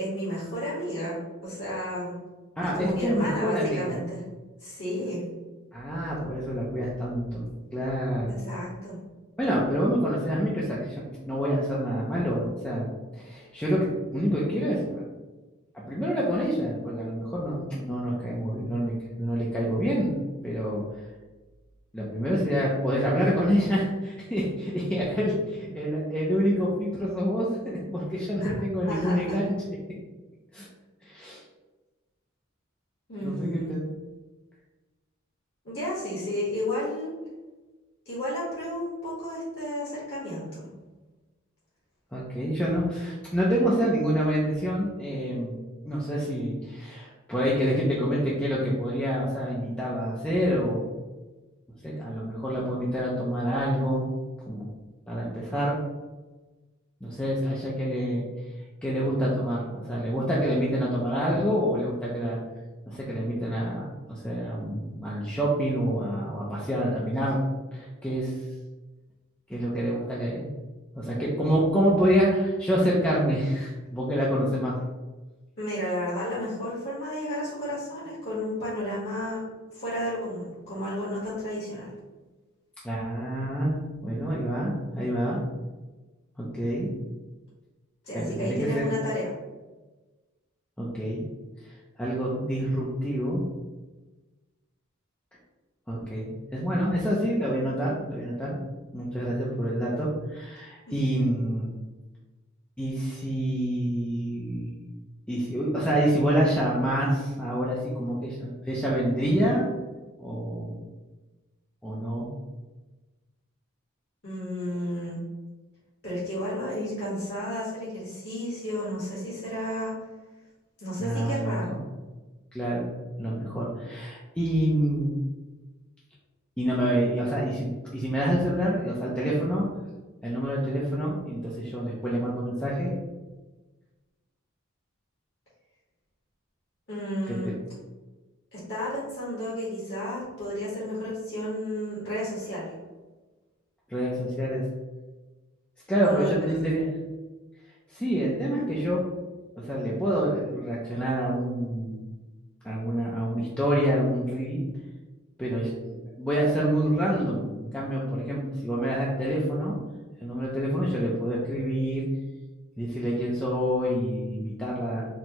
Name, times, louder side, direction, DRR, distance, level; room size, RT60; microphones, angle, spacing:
voice 1, 0.0-2.2 2.7-4.2 4.6-5.2 8.3-9.0 28.4-28.5 28.8-29.4 33.1-33.8 35.6-37.1 38.0-40.7 75.6-79.4 79.7-81.9 88.0-89.3 114.2-115.2 116.0-119.9 120.8-121.7 136.9-137.5 138.5-142.8 146.0-146.3, equal, 55° left, -8 dB, 1.3 m, -32 dB
voice 2, 2.6-4.0 5.7-8.4 9.4-10.9 11.3-12.9 13.1-15.0 15.7-20.1 20.4-20.8 21.9-29.8 30.5-30.7 31.0-31.4 33.2-33.9 42.1-45.6 45.8-50.9 51.8-54.0 54.5-54.7 55.1-55.8 57.0-58.3 58.8-62.4 62.9-67.4 67.7-68.4 69.5-70.5 71.0-74.7 82.8-85.4 86.4-86.9 88.4-88.9 90.8-91.2 91.6-93.4 95.9-98.6 98.9-101.7 102.8-104.7 105.3-109.7 110.2-110.8 111.8-112.3 121.0-121.6 122.5-122.9 123.2-125.1 126.6-129.6 130.2-132.9 137.3-137.5 143.9-144.6 145.9-146.9 147.9-149.0 149.6-152.0 152.6-154.6 155.4-159.8 160.2-162.1 162.8-165.0, equal, 5° left, -7 dB, 0.5 m, -27 dB
4.3 x 2.2 x 2.9 m, 1.2 s
head